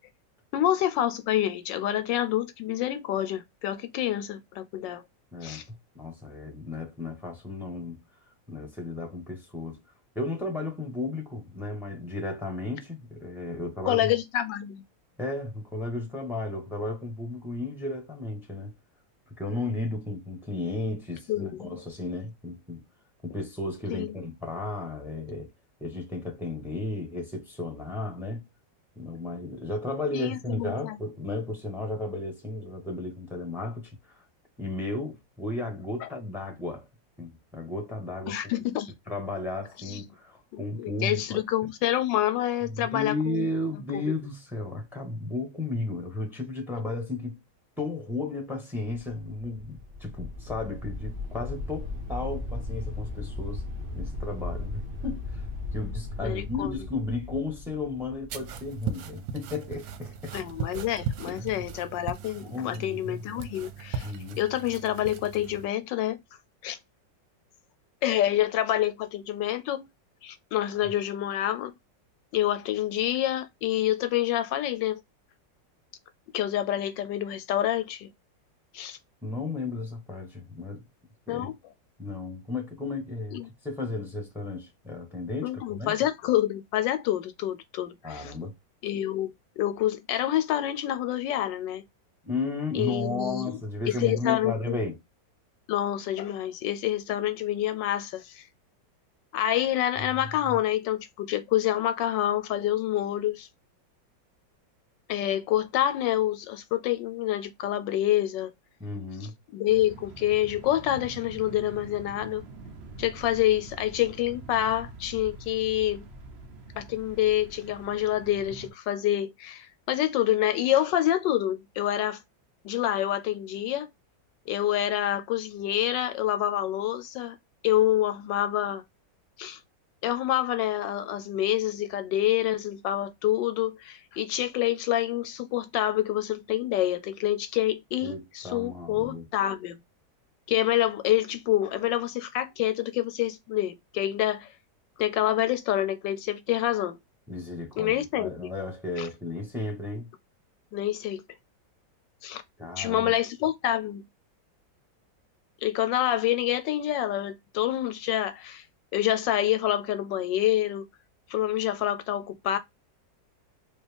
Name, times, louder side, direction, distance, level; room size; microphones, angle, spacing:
voice 1, 0.5-5.0 5.4-5.6 13.9-14.8 21.3-21.8 23.9-24.1 30.1-31.0 36.0-36.1 38.3-38.9 39.9-40.0 40.5-43.5 44.1-44.2 56.2-56.7 60.3-64.1 64.4-66.2 66.6-66.8 68.0-69.9 70.2-71.7 72.3-75.0 76.3-78.1 78.7-79.0 81.3-81.5 83.3-83.4 85.4-88.3 88.8-91.8 92.7-93.5 93.8-94.8 95.7-98.5 99.3-103.5 105.1-108.5 109.5-112.4 113.0-116.0 116.8-122.2 122.6-123.9 124.5-127.4 127.6-128.8 129.4-129.6 130.0-139.8 140.5-144.5 145.0-147.0 147.8-148.3 149.0-149.1 150.7-151.2 152.2-152.4 152.8-154.0 155.6-158.6 158.9-160.9 161.3-162.6, left 13 dB, 80° left, 1.2 m, -27 dB
voice 2, 5.3-5.6 5.9-9.8 10.1-14.1 15.2-18.7 19.4-22.8 23.2-25.5 25.8-28.4 28.9-34.2 34.6-36.9 37.2-38.4 39.1-41.4 42.6-47.4 47.8-53.6 53.9-55.5 55.7-60.4 61.3-61.6 62.4-63.5 64.0-64.4 70.8-70.9 79.2-80.8 81.3-81.5 82.0-86.0 88.0-88.5 92.2-95.0 100.1-100.6 108.8-109.3 138.0-139.3 147.3-150.1 152.6-153.1, left 2 dB, ahead, 1.2 m, -34 dB
sound 1, 49.0-58.8, left 2 dB, 40° right, 1.2 m, -37 dB
sound 2, 58.3-65.7, right 5 dB, 80° right, 1.4 m, -38 dB
sound 3, 109.7-118.7, right 3 dB, 55° right, 0.7 m, -45 dB
4.5 x 2.8 x 3.3 m
omnidirectional pair, 2.0 m